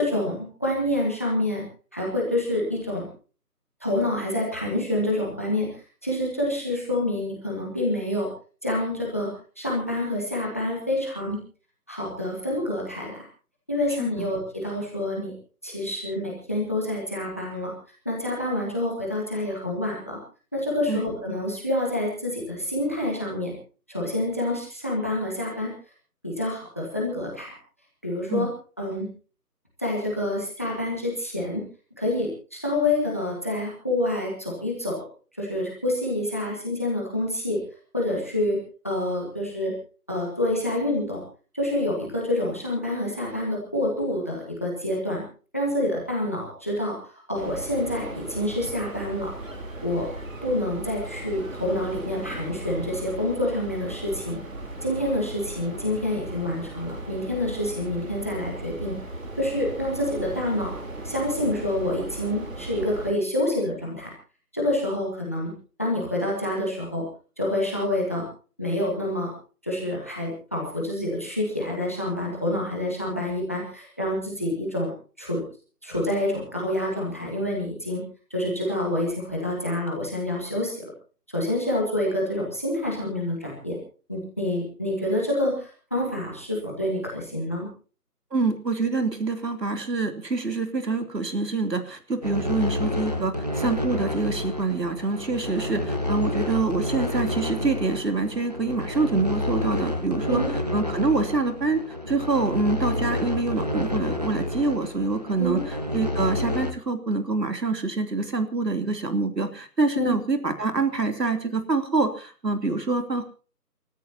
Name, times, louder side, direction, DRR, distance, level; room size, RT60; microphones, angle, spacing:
voice 1, 0.0-1.6 1.9-3.1 3.8-5.7 6.0-8.3 8.6-9.3 9.6-11.4 11.9-13.3 13.7-15.3 15.6-17.7 18.0-20.2 20.5-23.5 23.9-25.7 26.2-27.5 28.0-28.5 28.8-29.1 29.8-31.6 32.0-35.0 35.3-37.6 37.9-38.6 38.8-39.7 40.1-41.2 41.5-45.2 45.5-49.3 49.8-50.1 50.4-54.4 54.8-58.9 59.3-60.7 61.0-64.1 64.5-65.5 65.8-67.0 67.4-68.2 68.6-69.3 69.6-74.9 75.2-75.4 75.8-78.0 78.3-80.8 81.3-83.8 84.1-87.7 100.2-100.5 105.4-105.6 109.9-110.1, left 1 dB, 10° left, -2 dB, 1.5 m, -27 dB
sound 1, 47.3-63.1, right 1 dB, 50° right, 3.8 m, -37 dB
voice 2, 88.3-100.4 100.7-101.8 102.1-105.6 105.9-113.2, right 3 dB, 80° right, 7 dB, 3.4 m, -26 dB
sound 2, 92.2-106.7, left 1 dB, 25° right, 1.0 m, -29 dB
29.0 x 13.5 x 2.9 m, 0.38 s
figure-of-eight pair, 170°, 48 cm